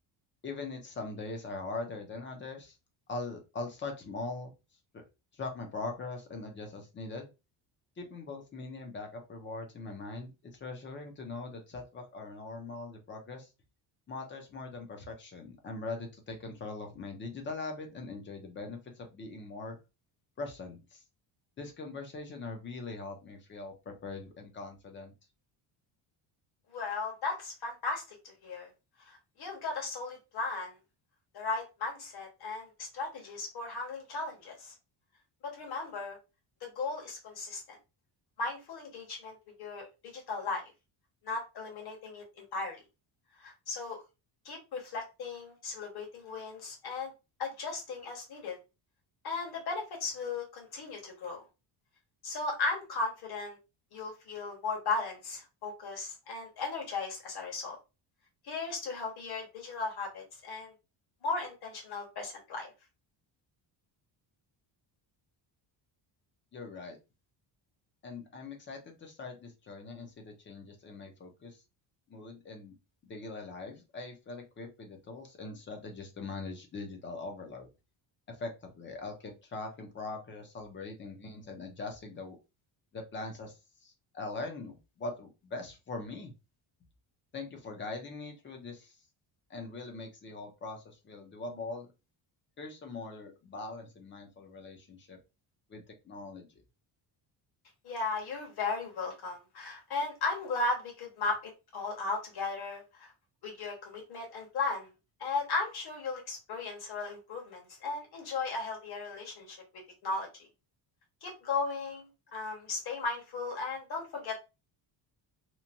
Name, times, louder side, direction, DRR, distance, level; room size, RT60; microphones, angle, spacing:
voice 1, 0.4-2.8 3.1-4.5 5.3-7.3 8.0-13.5 14.1-19.8 20.4-21.0 21.6-25.1 66.5-67.0 68.0-71.6 72.1-72.7 73.0-77.7 78.3-82.4 82.9-86.3 87.3-89.0 89.5-91.9 92.6-95.2 95.7-96.5, left 3 dB, 25° left, 3 dB, 0.5 m, -42 dB
voice 2, 26.7-28.0 28.4-28.7 29.1-30.8 31.3-34.7 35.4-36.2 36.6-37.8 38.4-39.9 40.1-40.6 41.2-42.8 43.4-44.0 44.4-47.1 47.4-48.6 49.2-51.4 52.2-53.6 53.9-57.8 58.4-60.7 61.2-62.7 97.8-103.1 103.4-104.9 105.2-109.6 110.0-110.3 111.2-114.3, left 3 dB, 50° left, -1 dB, 1.2 m, -36 dB
2.9 x 2.2 x 2.5 m, 0.27 s
cardioid pair, 170°, 48 cm